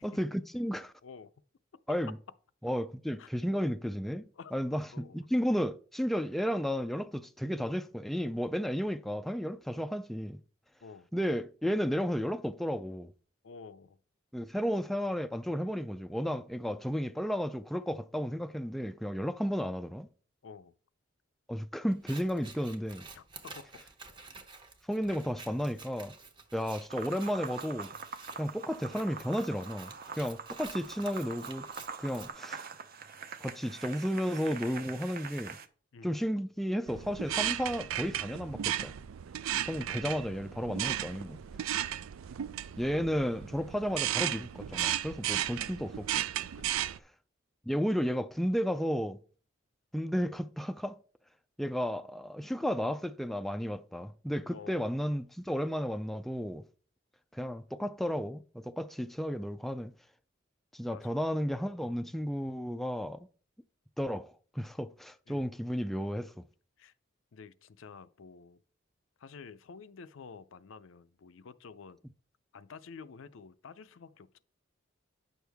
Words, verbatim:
아무튼 그 친구, 어. 아니, 와, 갑자기 배신감이 느껴지네? 아니, 나, 어. 이 친구는, 심지어 얘랑 나는 연락도 되게 자주 했었고, 애니, 뭐, 맨날 애니 오니까, 당연히 연락 자주 하지. 어. 근데 얘는 내려가서 연락도 없더라고. 어. 그 새로운 생활에 만족을 해버린 거지. 워낙 애가 적응이 빨라가지고 그럴 것 같다고 생각했는데, 그냥 연락 한 번은 안 하더라? 어. 아주 큰 배신감이 느꼈는데, 성인 되고 다시 만나니까, 야, 진짜 오랜만에 봐도, 그냥 똑같아. 사람이 변하질 않아. 그냥 똑같이 친하게 놀고, 그냥 같이 진짜 웃으면서 놀고 하는 게 좀 음. 신기했어. 사실 삼, 사, 거의 사 년 안 바뀌었다. 성인 되자마자 얘를 바로 만난 것도 아니고. 얘는 졸업하자마자 바로 미국 갔잖아. 그래서 뭐 볼 틈도 없었고. 얘 오히려 얘가 군대 가서, 군대 갔다가 얘가 휴가 나왔을 때나 많이 봤다. 근데 그때 어. 만난, 진짜 오랜만에 만나도 그냥 똑같더라고. 똑같이 친하게 놀고 하는, 진짜 변화하는 게 하나도 없는 친구가 있더라고. 그래서 좀 기분이 묘했어. 근데 진짜 뭐 사실 성인 돼서 만나면 뭐 이것저것 안 따지려고 해도 따질 수밖에 없잖아.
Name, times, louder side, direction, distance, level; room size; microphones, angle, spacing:
voice 1, 0.0-0.9 1.9-2.2 2.6-10.4 11.1-13.1 14.3-20.1 21.5-23.1 24.9-26.2 26.5-27.9 28.4-31.7 32.0-32.6 33.4-35.6 36.0-38.9 39.7-41.4 42.8-46.3 47.7-49.2 49.9-51.0 51.6-56.7 57.3-59.9 60.7-63.3 64.0-66.3, equal, ahead, 0.3 m, -33 dB
voice 2, 13.4-14.0 20.4-20.7 23.1-23.7 35.9-36.2 39.5-40.0 46.5-47.0 54.5-54.9 60.9-61.2 65.3-65.5 66.8-66.9 67.3-68.6 69.2-72.0 72.5-74.4, left 5 dB, 70° left, 0.5 m, -50 dB
Scissors, 21.9-32.3, right 4 dB, 25° right, 1.0 m, -51 dB
sound 1, 26.9-35.7, right 5 dB, 50° right, 0.7 m, -44 dB
sound 2, 36.9-47.0, right 11 dB, 85° right, 0.4 m, -35 dB
9.5 x 6.3 x 3.4 m
head